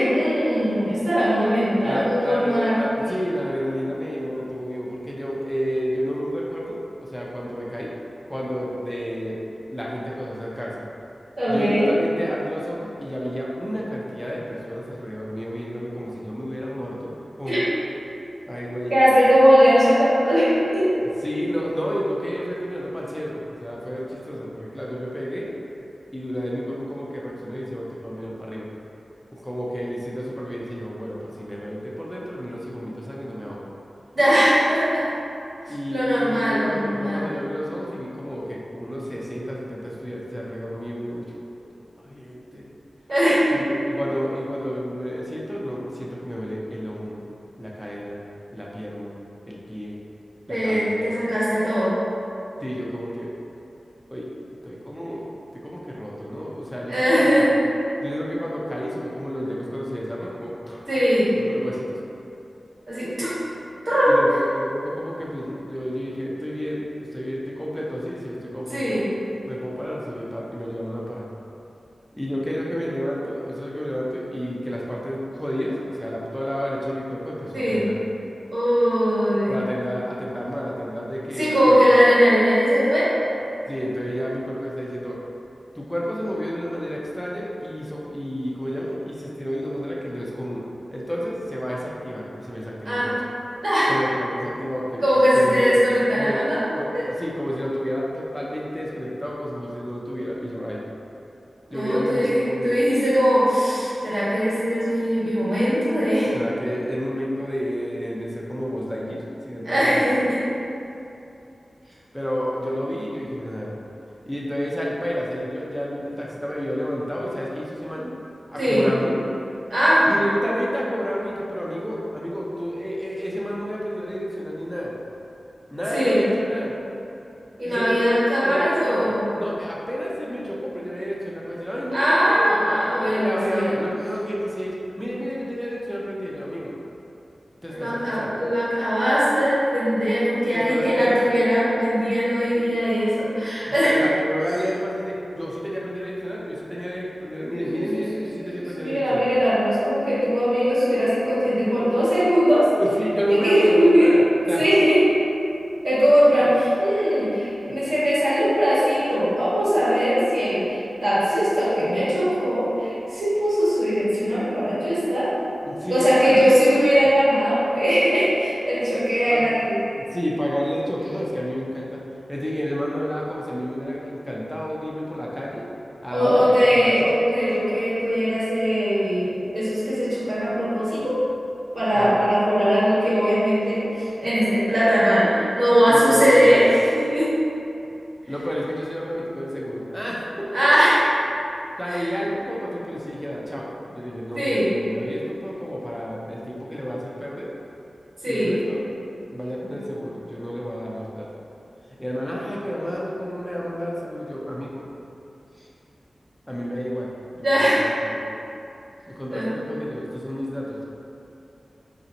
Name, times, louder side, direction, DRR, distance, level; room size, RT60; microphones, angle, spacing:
voice 1, 0.0-2.8 11.4-11.9 17.5-17.6 18.9-21.0 34.1-35.0 35.6-37.2 43.1-43.4 50.5-51.9 56.9-57.5 60.9-61.3 62.9-63.3 63.8-64.2 68.5-69.1 77.5-77.8 78.5-79.6 81.4-83.1 92.8-93.1 93.6-93.9 95.0-96.6 96.9-97.0 101.7-106.3 109.6-110.4 118.6-118.8 119.7-120.0 125.9-126.2 127.6-129.2 131.9-133.7 137.7-144.0 147.5-147.6 147.9-148.0 148.4-148.5 148.8-152.7 153.3-154.1 154.6-155.2 155.8-156.4 156.8-165.3 165.9-169.8 176.1-181.1 181.7-187.3 190.5-191.0 194.3-194.7 198.2-198.5 207.4-207.8 209.3-209.5, equal, 55° right, -11 dB, 1.3 m, -20 dB
voice 2, 1.8-7.9 8.3-9.4 9.7-10.8 11.5-17.1 17.4-17.6 18.5-18.9 21.2-25.5 26.1-28.7 29.3-33.6 35.7-41.2 42.0-42.7 43.5-47.2 47.6-48.2 48.5-49.1 49.5-49.9 50.5-51.1 52.6-53.3 54.1-54.3 54.6-55.3 55.6-57.7 58.0-61.0 61.3-62.0 64.1-66.8 67.1-69.0 69.4-71.3 72.1-77.9 79.5-81.9 83.7-85.2 85.7-90.6 90.9-93.2 93.9-95.0 95.3-95.8 96.2-96.4 96.8-96.9 97.2-100.8 101.7-102.7 103.8-103.9 106.3-110.1 112.1-113.7 114.3-118.1 118.5-119.2 120.1-124.9 125.7-126.8 127.6-128.1 128.4-136.8 137.6-138.3 140.5-141.3 143.7-149.3 152.8-154.6 156.4-156.5 165.6-166.7 169.3-169.5 170.0-172.0 172.3-175.7 176.0-177.1 181.9-182.2 185.9-186.6 188.3-190.5 191.8-197.5 198.2-198.8 199.3-201.3 202.0-204.9 206.5-207.1 207.5-208.2 209.1-210.8, equal, 5° left, -5 dB, 0.4 m, -30 dB
2.7 x 2.5 x 3.9 m, 2.8 s
wide cardioid pair, 95°, 0 cm